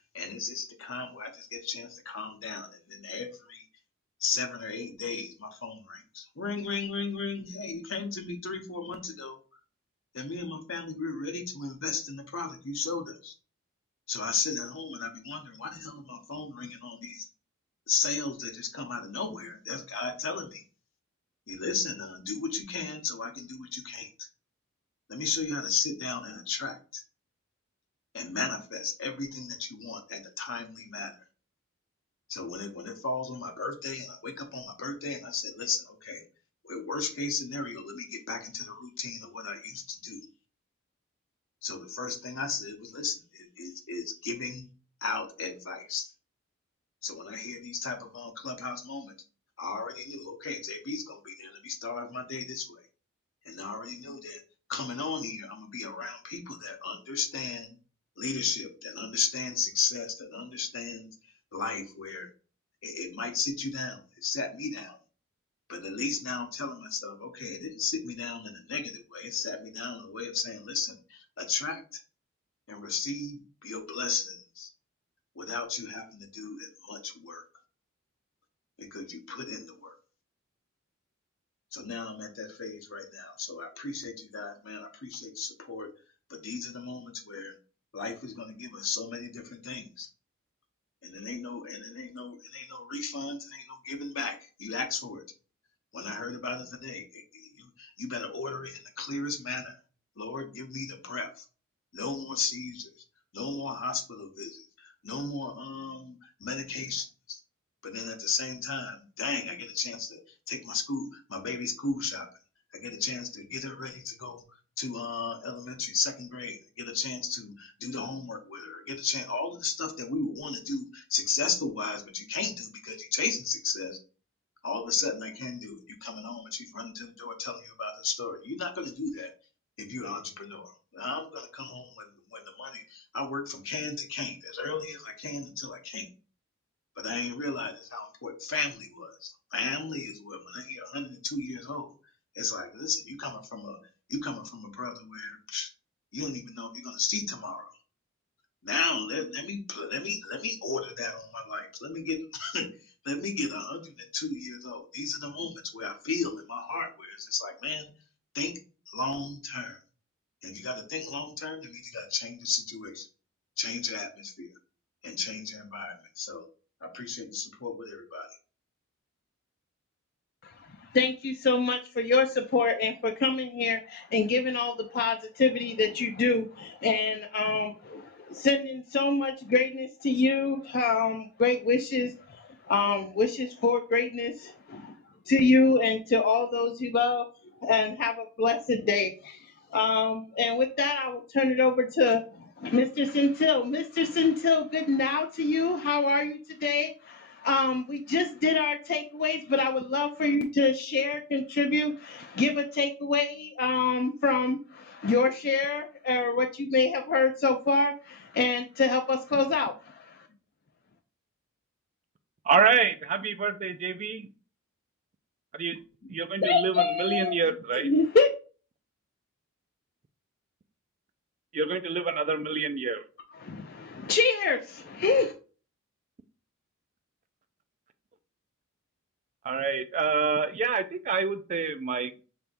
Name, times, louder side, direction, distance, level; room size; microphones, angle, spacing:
voice 1, 0.1-3.6 4.2-9.4 10.1-13.3 14.1-17.3 17.9-20.6 21.5-24.3 25.1-27.0 28.1-31.1 32.3-36.2 36.6-40.3 41.6-44.7 45.0-46.1 47.0-49.1 49.6-52.8 53.4-54.4 54.7-57.8 58.2-61.1 61.5-62.3 62.8-65.0 65.7-72.0 72.7-74.7 75.4-77.4 78.8-80.0 81.7-85.9 86.3-87.5 87.9-90.1 91.0-95.2 95.9-99.8 100.2-101.4 101.9-102.9 103.3-107.4 107.8-110.2 110.5-112.3 112.7-114.4 114.8-124.0 124.6-129.3 129.8-136.0 137.0-141.9 142.3-143.8 144.1-145.7 146.1-147.7 148.6-152.7 153.0-157.9 158.3-158.5 158.9-159.8 160.4-163.1 163.6-164.5 165.0-166.5 166.8-168.3, left 5 dB, 75° left, 0.9 m, -35 dB
voice 2, 170.9-182.1 182.7-184.9 185.3-187.2 187.6-189.4 189.7-192.2 192.6-210.0 216.4-217.4 217.7-218.3 223.3-225.3, left 4 dB, 45° left, 0.4 m, -26 dB
voice 3, 212.5-214.3 215.5-215.8 216.1-217.9 221.5-223.0 229.4-232.1, right 5 dB, 35° right, 0.3 m, -27 dB
5.7 x 3.4 x 2.6 m
head